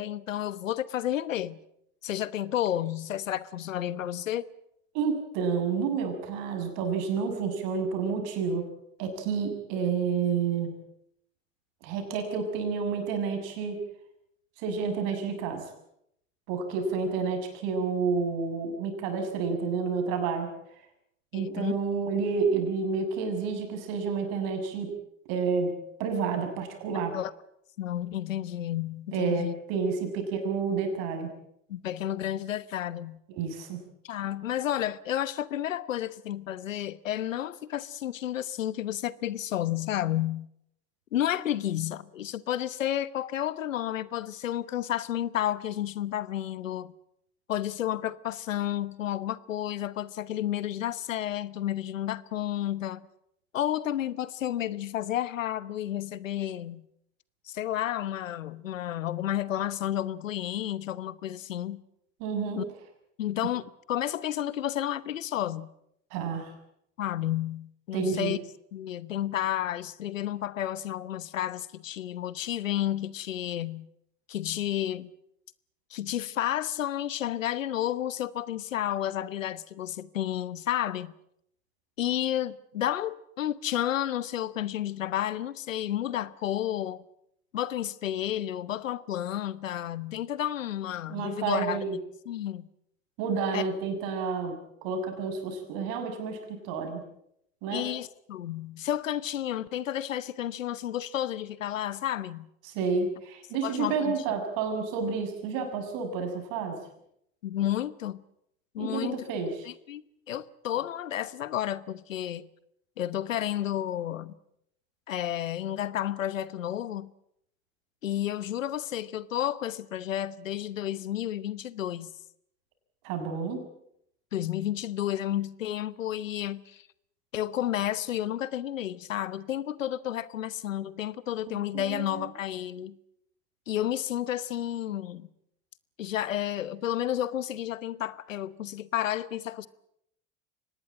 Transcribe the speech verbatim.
Então, eu vou ter que fazer render. Você já tentou? Será que funcionaria para você? Então, no meu caso, talvez não funcione por um motivo. É que é, requer que eu tenha uma internet, seja a internet de casa. Porque foi a internet que eu me cadastrei, entendeu? No meu trabalho. Uhum. Então, ele, ele meio que exige que seja uma internet é, privada, particular. Não, entendi, entendi. É, tem esse pequeno detalhe. Um pequeno grande detalhe. Isso. Tá, mas olha, eu acho que a primeira coisa que você tem que fazer é não ficar se sentindo assim que você é preguiçosa, sabe? Não é preguiça. Isso pode ser qualquer outro nome, pode ser um cansaço mental que a gente não tá vendo, pode ser uma preocupação com alguma coisa, pode ser aquele medo de dar certo, medo de não dar conta, ou também pode ser o medo de fazer errado e receber, sei lá, uma, uma, alguma reclamação de algum cliente, alguma coisa assim. Uhum. Então, começa pensando que você não é preguiçosa, Ah, sabe? Não sei entendi. se tentar escrever num papel, assim, algumas frases que te motivem, que te, que te, que te façam enxergar de novo o seu potencial, as habilidades que você tem, sabe? E dá um, um tchan no seu cantinho de trabalho, não sei, muda a cor, bota um espelho, bota uma planta, tenta dar uma Uma revigorada ali, fase assim. mudar, né? Tentar colocar como se fosse realmente o meu escritório, né? Isso. Seu cantinho, tenta deixar esse cantinho assim gostoso de ficar lá, sabe? Sei. Você Deixa eu bote te uma plantinha. perguntar, tu falando sobre isso, tu já passou por essa fase? Muito, E o que que tu muito. fez? Inclusive, eu tô numa dessas agora, porque eu tô querendo é, engatar um projeto novo e eu juro a você que eu tô com esse projeto desde dois mil e vinte e dois. Tá bom? dois mil e vinte e dois é muito tempo e eu começo e eu nunca terminei, sabe? O tempo todo eu tô recomeçando, o tempo todo eu tenho uma ideia nova Hum, pra ele. E eu me sinto assim, já, é, pelo menos eu consegui já tentar, eu consegui parar de pensar que eu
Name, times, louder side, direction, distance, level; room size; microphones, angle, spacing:
voice 1, 0.0-1.6 2.0-4.5 21.3-21.8 27.1-27.3 27.8-29.5 31.7-33.2 34.0-40.5 41.1-46.9 47.5-53.1 53.5-56.8 57.5-61.8 62.5-62.6 63.2-65.7 67.0-68.4 68.7-73.9 74.3-75.1 75.9-81.1 82.0-87.0 87.5-91.8 92.3-92.7 93.5-93.7 97.7-102.5 103.6-104.2 107.4-108.2 108.7-109.2 109.7-112.5 113.0-114.3 115.1-117.1 118.0-122.1 124.3-126.8 127.3-133.0 133.7-135.3 136.0-139.7, left 12 dB, 85° left, 1.1 m, -31 dB
voice 2, 4.9-8.6 9.0-10.7 11.8-13.8 14.6-15.6 16.5-20.5 21.3-24.9 25.3-25.7 26.0-27.1 29.1-31.3 33.4-33.8 62.2-62.7 66.1-66.5 67.9-68.3 91.1-92.0 93.2-94.5 94.8-97.0 97.6-97.9 102.6-106.8 108.8-109.7 123.0-123.6 131.5-132.3, right 5 dB, 60° right, 6.8 m, -30 dB
24.5 x 19.5 x 8.8 m
hypercardioid pair, 75°, 38 cm